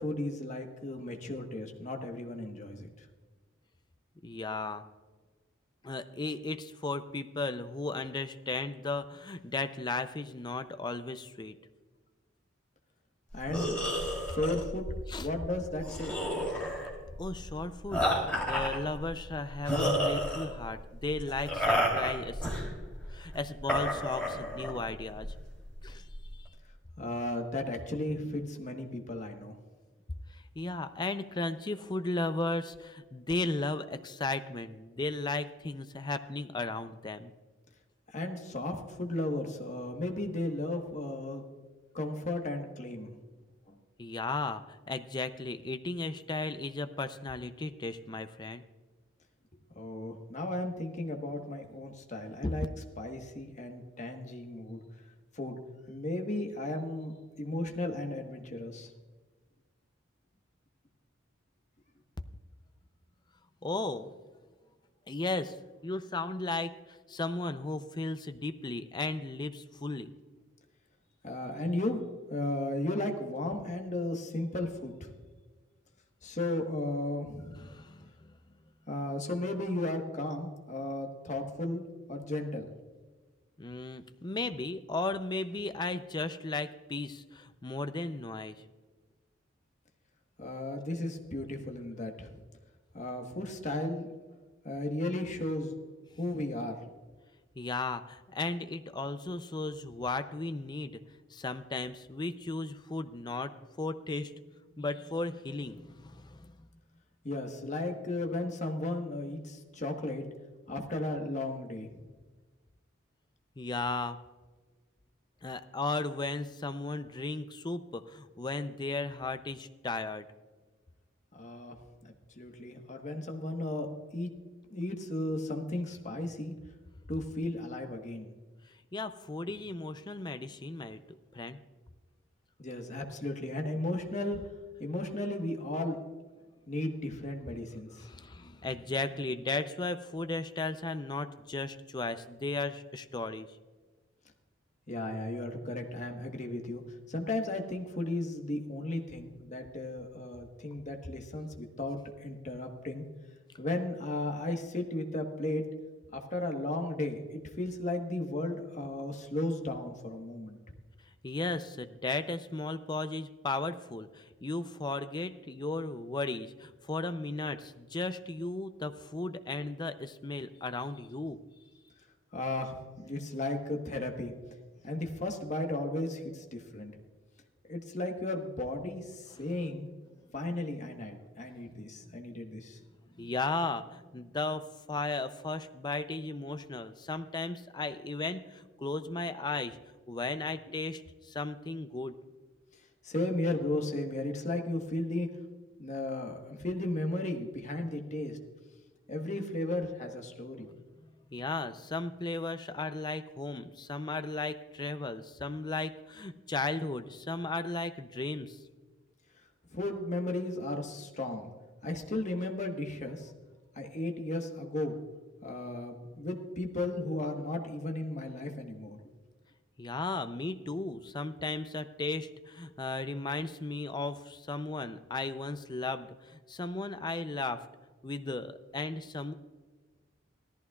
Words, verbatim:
Food is like a mature taste. Not everyone enjoys it. Yeah, uh, i- it's for people who understand the that life is not always sweet. And soul food, what does that say? Oh, short food. Uh, lovers uh, have a playful heart. They like surprise as ball shocks, new ideas. Uh, that actually fits many people I know. Yeah, and crunchy food lovers, they love excitement. They like things happening around them. And soft food lovers, uh, maybe they love uh, comfort and claim. Yeah, exactly. Eating style is a personality test, my friend. Oh, now I am thinking about my own style. I like spicy and tangy mood food. Maybe I am emotional and adventurous. Oh, yes, you sound like someone who feels deeply and lives fully. Uh, and you, uh, you like warm and uh, simple food. So, uh, uh, so maybe you are calm, uh, thoughtful, or gentle. Mm, maybe, or maybe I just like peace more than noise. Uh, this is beautiful in that uh, food style uh, really shows who we are. Yeah, and it also shows what we need. Sometimes we choose food not for taste but for healing. Yes, like uh, when someone uh, eats chocolate after a long day. Yeah, uh, or when someone drinks soup when their heart is tired. Uh, Absolutely. Or when someone uh, eat, eats uh, something spicy to feel alive again. Yeah, food is emotional medicine, my t- friend. Yes, absolutely. And emotional, emotionally, we all need different medicines. Exactly. That's why food styles are not just choice; they are stories. Yeah, yeah, you are correct. I am agree with you. Sometimes I think food is the only thing that uh, uh, thing that listens without interrupting. When uh, I sit with a plate after a long day, it feels like the world uh, slows down for a moment. Yes, that small pause is powerful. You forget your worries for a minute, just you, the food, and the smell around you. Uh, it's like a therapy, and the first bite always hits different. It's like your body saying, "Finally, I need, I need this. I needed this." Yeah, the fi- first bite is emotional. Sometimes I even close my eyes when I taste something good. Same here, bro. Same here. It's like you feel the uh, feel the memory behind the taste. Every flavor has a story. Yeah, some flavors are like home, some are like travel, some like childhood, some are like dreams. Food memories are strong. I still remember dishes I ate years ago uh, with people who are not even in my life anymore. Yeah, me too. Sometimes a taste uh, reminds me of someone I once loved, someone I laughed with, uh, and some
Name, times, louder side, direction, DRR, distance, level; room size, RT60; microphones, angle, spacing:
voice 1, 0.0-3.1 13.3-14.9 15.2-16.1 27.0-29.5 38.1-41.4 41.9-43.1 43.7-43.8 49.8-52.7 53.0-54.8 55.3-55.6 55.9-57.1 57.4-58.9 71.2-72.0 72.3-75.1 76.2-77.6 78.9-81.8 82.1-82.6 90.4-92.4 92.9-94.1 94.6-95.8 96.2-96.8 107.2-110.2 110.7-111.9 121.3-121.7 122.0-123.9 124.1-124.3 124.7-126.5 127.1-128.3 132.6-134.4 134.8-136.0 136.7-138.1 144.9-146.8 147.1-153.0 153.6-155.6 156.1-160.6 172.3-174.3 174.8-176.9 177.7-179.9 180.3-182.8 193.0-195.3 195.8-198.4 199.1-200.8 209.7-211.5 211.8-213.3 213.7-215.0 215.4-219.0, left 1 dB, 40° left, 4 dB, 1.3 m, -35 dB
voice 2, 4.2-4.8 5.8-11.6 14.3-14.4 15.1-15.3 17.2-22.4 23.1-25.3 25.8-26.1 26.3-26.5 30.3-37.3 44.0-48.6 52.4-52.5 63.6-64.1 65.1-65.6 65.8-70.1 77.5-78.3 83.6-88.6 97.6-101.0 101.3-104.4 104.8-106.6 113.6-114.2 115.4-120.3 128.9-131.0 131.3-131.6 138.0-143.5 161.2-171.4 183.2-189.8 190.1-192.1 201.3-208.6 219.8-227.7 228.0-229.3, left 3 dB, 20° left, 11 dB, 0.5 m, -35 dB
sound 1, 13.3-26.4, equal, 5° left, 3.3 m, -33 dB
17.5 x 14.0 x 2.4 m, 1.3 s
head